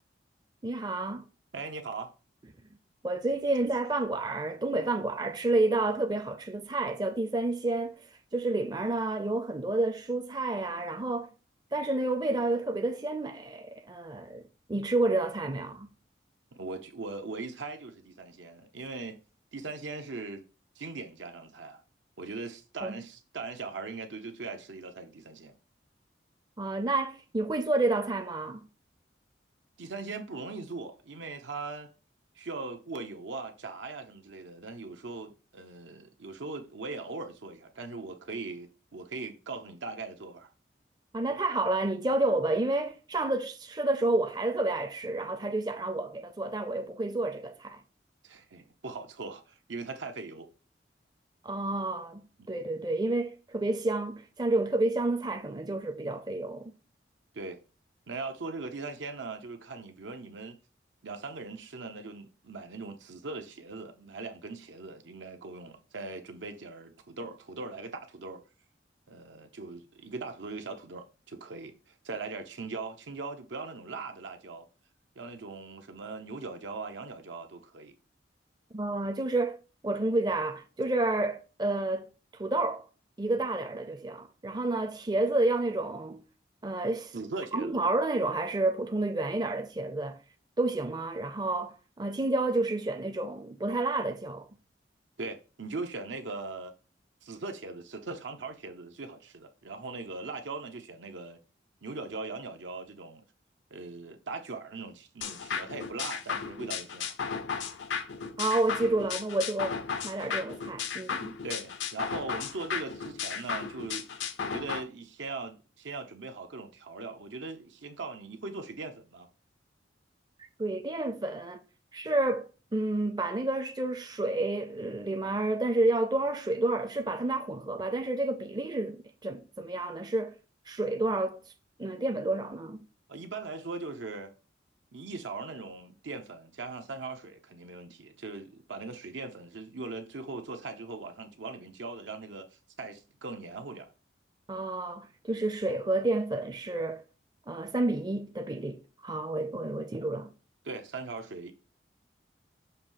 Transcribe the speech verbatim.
你好，哎，你好。我最近在饭馆儿，东北饭馆儿吃了一道特别好吃的菜，叫地三鲜，就是里面儿呢有很多的蔬菜呀、然后但是呢又味道又特别的鲜美。呃，你吃过这道菜没有？我觉我我一猜就是地三鲜，因为地三鲜是经典家常菜啊。我觉得大人哦，大人小孩儿应该最最最爱吃的一道菜是地三鲜。啊，那你会做这道菜吗？地三鲜不容易做，因为它需要过油啊、炸呀什么之类的。但是有时候，呃，有时候我也偶尔做一下，但是我可以我可以告诉你大概的做法。啊，那太好了，你教教我吧，因为上次吃的时候我孩子特别爱吃，然后他就想让我给他做，但我又不会做这个菜。不好做，因为它太费油。哦，对对对，因为特别香，像这种特别香的菜，可能就是比较费油。对，那要做这个地三鲜呢，就是看你，比如说你们两三个人吃呢，那就买那种紫色的茄子，买两根茄子应该够用了。再准备点儿土豆，土豆来个大土豆，呃，就一个大土豆一个小土豆就可以。再来点青椒，青椒就不要那种辣的辣椒，要那种什么牛角椒啊、羊角椒啊都可以。呃，就是我重复一下啊，就是呃，土豆儿一个大点儿的就行，然后呢，茄子要那种呃紫色长茄子。条儿的那种，还是普通的圆一点儿的茄子都行吗？然后呃，青椒就是选那种不太辣的椒。对，你就选那个紫色茄子，紫色长条茄子是最好吃的。然后那个辣椒呢，就选那个牛角椒、羊角椒这种，呃，打卷儿那种那种青椒，它也不辣，但是味道也挺好。好，我记住了，那我就买点儿这种菜。嗯，对，然后我们做这个之前呢，就我觉得先要先要准备好各种调料。我觉得先告诉你，你会做水淀粉吗？水淀粉是嗯，把那个就是水呃里面儿但是要多少水多少，是把它们俩混合吧？但是这个比例是怎怎么样的？是水多少，嗯，淀粉多少呢？啊，一般来说就是你一勺那种淀粉加上三勺水肯定没问题。就是把那个水淀粉是用来最后做菜之后往上往里面浇的，让那个菜更黏糊点儿。哦，就是水和淀粉是呃三比一的比例。好，我我我记住了。对，三勺水，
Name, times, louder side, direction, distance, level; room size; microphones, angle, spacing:
voice 1, 0.6-1.2 3.0-7.9 8.3-11.3 11.7-14.4 14.7-15.9 22.8-23.0 26.6-28.6 41.1-47.8 51.4-56.7 78.7-79.6 79.8-82.1 82.4-82.9 83.2-86.2 86.6-87.1 87.5-90.2 90.6-94.5 108.4-111.4 120.4-121.6 121.9-130.3 130.7-131.4 131.8-132.8 144.5-147.0 147.5-150.3, right 2 dB, 20° right, 0.4 m, -30 dB
voice 2, 1.5-2.1 16.5-19.2 19.5-20.5 20.8-21.8 22.2-25.5 29.8-31.9 32.4-40.5 48.2-50.5 52.4-52.5 57.3-57.6 58.1-60.6 61.0-68.4 69.1-74.7 75.2-77.9 87.1-87.8 95.2-96.7 97.2-101.4 101.8-103.2 103.7-107.1 111.4-114.0 114.4-119.3 133.1-134.3 134.9-142.5 142.8-143.9 150.6-151.5, right 3 dB, 85° right, 0.8 m, -40 dB
sound 1, 105.2-114.8, left 6 dB, 85° left, 0.7 m, -35 dB
6.7 x 2.7 x 5.5 m
head